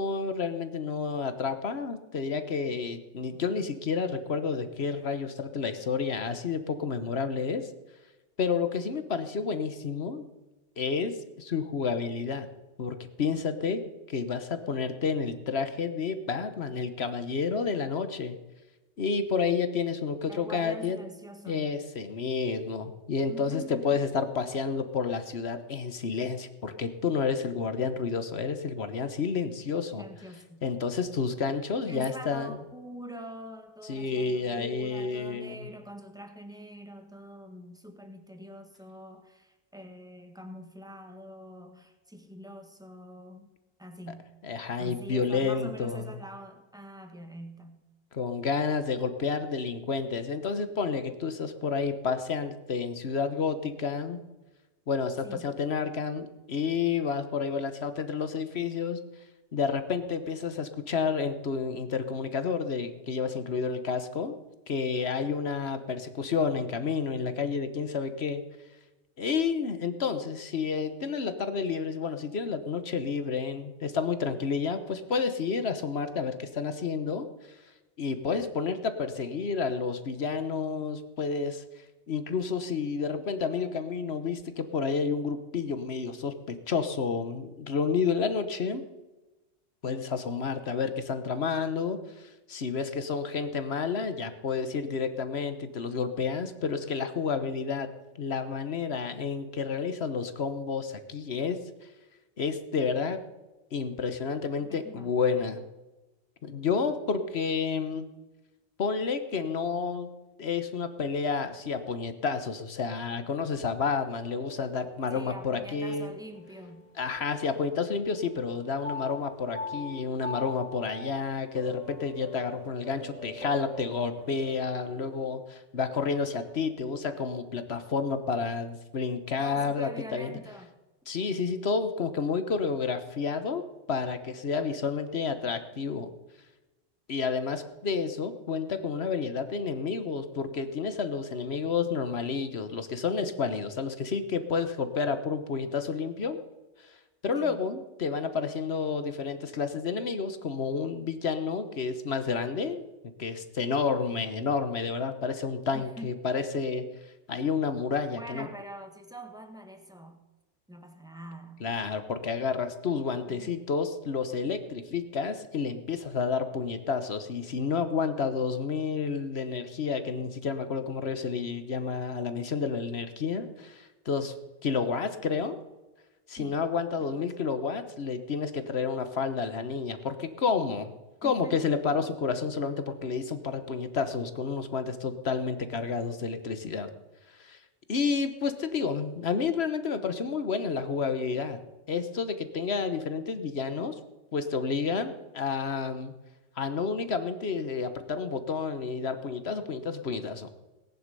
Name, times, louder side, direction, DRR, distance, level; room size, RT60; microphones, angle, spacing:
voice 1, 0.0-7.7 8.4-10.3 10.8-12.5 12.8-13.8 14.1-18.3 19.0-21.0 21.5-30.0 30.6-32.6 33.9-35.7 44.4-46.1 48.1-54.2 54.9-59.0 59.5-64.4 64.7-68.4 69.2-77.3 78.0-81.6 82.1-88.8 89.8-97.9 98.2-101.6 102.4-103.2 103.7-105.6 106.4-108.1 108.8-110.1 110.4-116.1 117.0-130.3 131.1-133.6 133.9-136.1 137.1-146.4 147.2-152.8 153.2-156.9 157.3-158.5 161.6-174.3 174.6-175.6 176.3-180.9 181.2-186.9 187.4-187.6 187.9-191.6 191.9-193.9 194.3-196.1 196.6-200.6, left 5 dB, 70° left, 10 dB, 1.4 m, -30 dB
voice 2, 20.3-21.7 23.3-24.0 29.9-30.6 31.9-43.5 43.8-44.3 44.8-47.8 55.2-55.6 104.6-105.6 115.1-116.9 129.4-130.7 131.2-131.3 147.3-147.6 155.7-156.2 158.1-160.2 160.7-161.7 163.3-163.5 176.4-176.6 177.0-177.2 181.2-181.7, equal, 5° right, 5 dB, 1.6 m, -45 dB
sound 1, 114.2-117.7 118.1-125.4, left 3 dB, 40° right, 3.6 m, -43 dB
18.5 x 10.0 x 5.5 m, 1.1 s
omnidirectional pair, 1.1 m